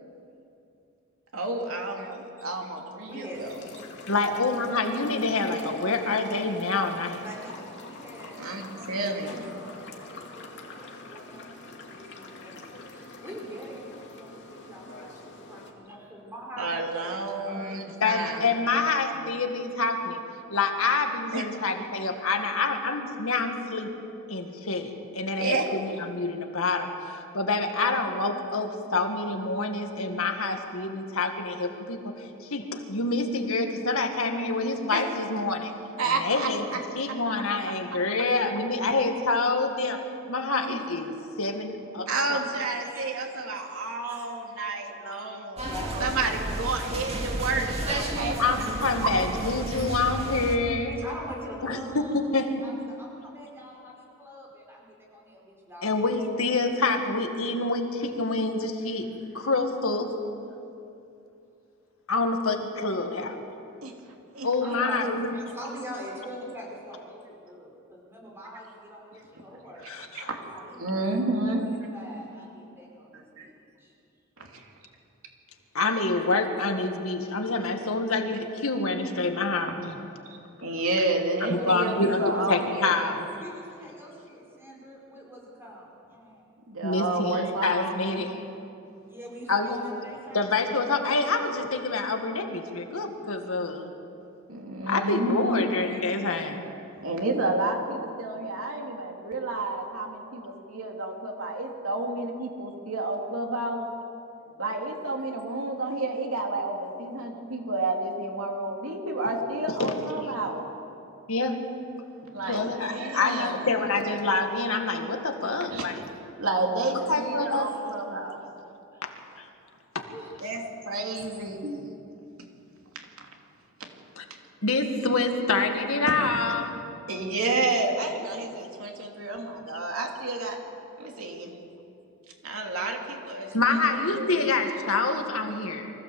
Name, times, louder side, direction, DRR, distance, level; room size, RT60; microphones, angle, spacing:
voice 1, 1.3-3.6 8.4-9.5 16.6-18.5 21.3-21.4 25.4-25.7 34.9-35.0 36.0-36.5 40.6-40.8 42.1-45.7 46.0-48.4 49.0-49.1 63.8-63.9 64.3-64.5 70.1-70.4 70.8-71.6 73.4-73.5 74.4-74.6 80.6-83.0 86.7-88.2 94.5-95.7 97.0-103.9 104.6-110.7 112.3-113.7 115.7-115.9 116.4-118.4 120.4-121.8 127.1-130.6 131.0-131.5 132.4-133.8 134.1-134.3, right 2 dB, 80° right, 1 dB, 2.8 m, -30 dB
voice 2, 3.0-3.5 7.2-17.8 42.8-43.1 44.0-44.3 45.7-46.2 50.8-55.9 59.0-59.5 64.6-69.9 70.5-73.9 81.5-82.8 83.2-86.5 89.1-90.8 104.4-105.1 115.3-115.7 116.9-117.8 118.9-119.1 120.1-120.6 121.1-121.3 128.0-128.4 133.5-133.6, equal, 10° right, -3 dB, 5.2 m, -44 dB
sound 1, 3.3-15.7, left 2 dB, 55° left, 2.5 m, -43 dB
voice 3, 4.1-7.2 18.0-20.2 20.5-23.9 24.3-35.7 36.0-36.7 36.9-40.0 40.3-42.4 48.4-50.9 51.6-52.5 55.8-60.1 62.1-63.4 64.4-65.3 69.9-70.3 75.7-80.0 81.5-82.2 82.5-83.3 86.8-88.4 89.5-89.8 90.3-93.9 94.9-96.6 109.8-109.9 111.3-111.5 112.5-115.9 117.1-117.7 119.0-119.5 120.0-120.1 124.2-124.3 124.6-126.8 133.5-135.9, left 3 dB, 80° left, 4 dB, 1.9 m, -27 dB
sound 2, 45.6-50.6, right 1 dB, 30° right, 2.3 m, -32 dB
24.0 x 15.5 x 7.9 m, 2.7 s
head